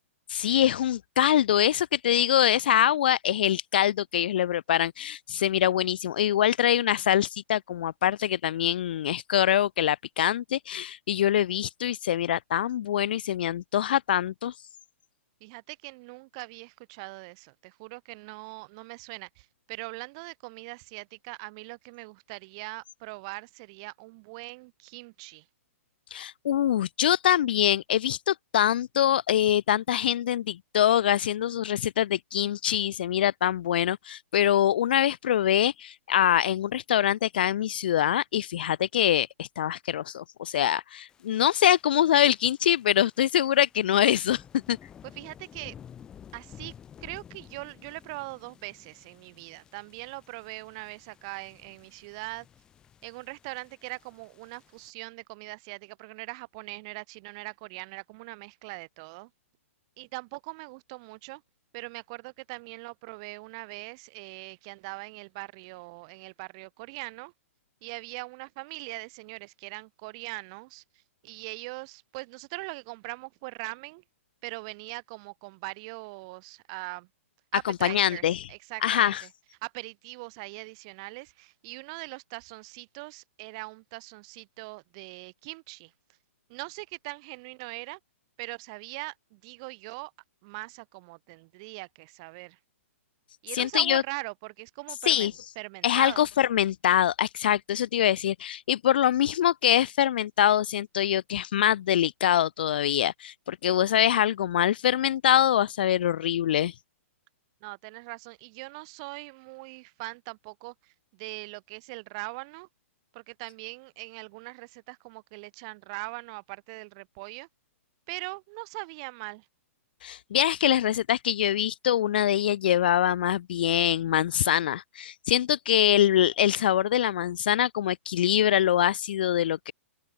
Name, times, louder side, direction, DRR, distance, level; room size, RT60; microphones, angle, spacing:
voice 1, 0.3-14.5 26.1-44.4 44.7-44.8 77.7-78.4 78.8-79.2 93.5-94.0 95.1-95.3 95.8-106.7 120.0-129.7, left 11 dB, 40° left, 0.5 m, -24 dB
voice 2, 15.4-25.5 45.1-45.7 46.3-46.7 47.0-52.5 53.0-59.3 60.0-61.4 61.7-67.3 67.8-74.0 74.4-77.1 77.5-79.3 79.6-85.9 86.5-88.0 88.4-90.1 90.4-92.6 93.4-96.3 107.6-112.7 113.1-117.5 118.1-119.5, right 28 dB, 25° right, 2.2 m, -41 dB
sound 1, 41.1-54.9, left 8 dB, 10° left, 6.8 m, -53 dB
open air
hypercardioid pair, 180°, 8 cm